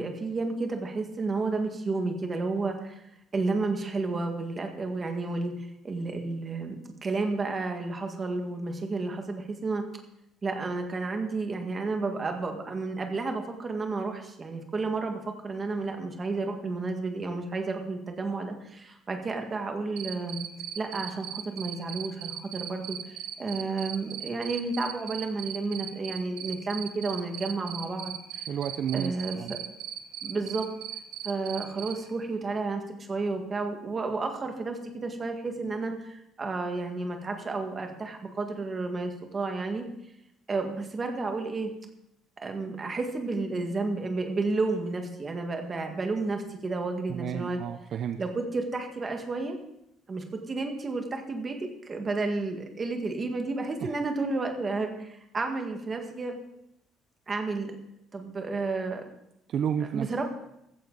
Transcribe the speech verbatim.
بيبقى في أيام كده باحس إن هو ده مش يومي كده، اللي هو اللمة مش حلوة والأك ويعني وال ال ال الكلام بقى اللي حصل والمشاكل اللي حصلت، باحس إن هو لأ، أنا كان عندي يعني أنا بابقى بابقى من قبلها بافكّر إن أنا ما أروحش، يعني في كل مرّة بافكّر إن أنا لأ، مش عايزة أروح المناسبة دي أو مش عايزة أروح التجمُّع ده، وبعد كده أرجع أقول آه، لأ، عشان خاطر ما يزعلوش، عشان خاطر برضه آمم، يعني بيتعبوا عقبال لمّا نلِم نف يعني نتلَم كده ونتجمّع مع بعض. الوقت المناسب آآ ف يعني. بالضبط. فخلاص روحي وتعالي على نفسِك شوية وبتاع، و وأأخّر في نفسي كده شوية بحيث إن أنا آآ يعني ما اتعبش أو أرتاح بقدر ما يستطاع يعني. آآ بس بارجع أقول إيه، آمم أحس بالذنب ب باللوم نفسي، أنا ب ب بالوم نفسي كده وأجلد نفسي، اللي تمام، هو آه، لو فهمتِك. كنتِ ارتحتِ بقى شوية، مش كنتِ نمتِ وارتحتِ في بيتِك بدل قلة القيمة دي، باحس إن أنا طول الوقت أعمل في نفسي كده، أعمل طب آآ تلومي في نفسِك. بصراحة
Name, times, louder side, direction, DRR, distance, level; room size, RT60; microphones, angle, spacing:
voice 1, 0.0-3.1 3.3-5.5 5.8-9.9 10.4-20.5 20.8-28.5 28.9-29.6 30.2-30.7 31.2-39.8 40.5-41.7 42.4-47.6 48.2-49.6 50.1-56.4 57.3-57.7 58.1-59.0 59.9-60.2, right 3 dB, 20° right, 4 dB, 1.8 m, -31 dB
Cricket, 20.0-31.9, right 11 dB, 70° right, 1.3 m, -37 dB
voice 2, 28.5-29.5 47.1-48.2 53.8-53.9 59.5-60.2, right 8 dB, 45° right, 9 dB, 0.6 m, -31 dB
15.0 x 14.0 x 4.0 m, 0.82 s
cardioid pair, 165°, 0 cm